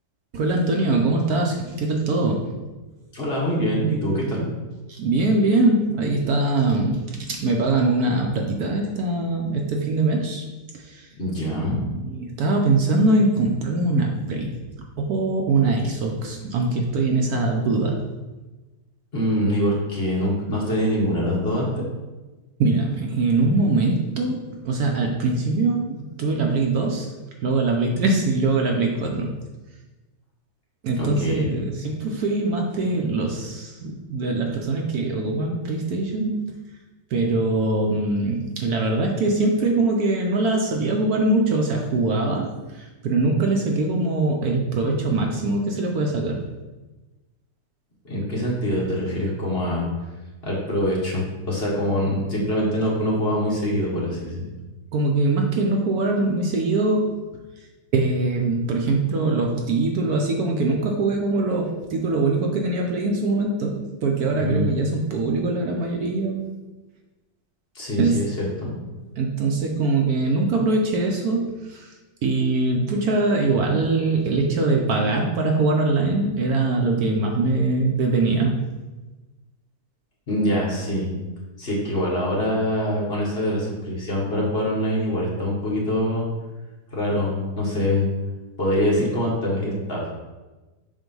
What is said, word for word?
Hola Antonio, ¿cómo estás? ¿Qué tal todo? Hola, muy bien. ¿Y tú qué tal? Bien, bien. Ahí está. Me pagan una platita esta, este fin de mes. Ya. Y estaba pensando en comprarme una Play o una Xbox, aunque estoy en esa duda. Mm, ¿y por qué no, no has tenido ninguna de las dos antes? Mira, en un momento, o sea, al principio tuve la Play dos, luego la Play tres y luego la Play cuatro. Ok. Entonces, siempre fui más de los de las personas que ocupan PlayStation. Pero mm, la verdad es que siempre como que no la sabía ocupar mucho, o sea, jugaba, pero nunca le saqué como el provecho máximo que se le puede sacar. ¿En qué sentido te refieres como a, al provecho? O sea, como n- simplemente no, no jugaba muy seguido, por así decirlo. Como que más que no jugar muy seguido, eh, por ejemplo, los títulos, así como que nunca jugué como los títulos únicos que tenía Play en su momento, porque ahora creo que Mm, ya son públicos la gran mayoría. sí, sí, es Es- cierto. Entonces como que nunca aproveché eso. Y pucha, igual el hecho de pagar para jugar online era lo que más me detenía. Ya, sí. Sí, es que igual ahora con eso de la suscripción para jugar online igual está un poquito raro. No sé, podría decir como hasta medio estafa.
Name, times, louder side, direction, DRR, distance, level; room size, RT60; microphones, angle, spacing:
voice 1, 0.3-2.5 4.9-10.5 10.7-11.1 12.1-14.6 15.0-18.0 22.6-27.1 27.4-29.3 30.8-36.5 37.1-46.5 54.9-57.1 57.9-66.4 68.0-68.2 69.2-71.9 72.2-78.5, right 2 dB, 65° right, 1 dB, 1.1 m, -22 dB
voice 2, 3.1-4.5 11.2-11.8 19.1-21.8 31.0-31.6 48.0-49.9 50.4-54.4 64.4-64.8 67.7-68.8 80.3-81.1 81.6-86.3 86.9-88.0 88.6-90.1, equal, 35° left, -5 dB, 1.5 m, -24 dB
7.4 x 2.7 x 5.3 m, 1.2 s
omnidirectional pair, 1.9 m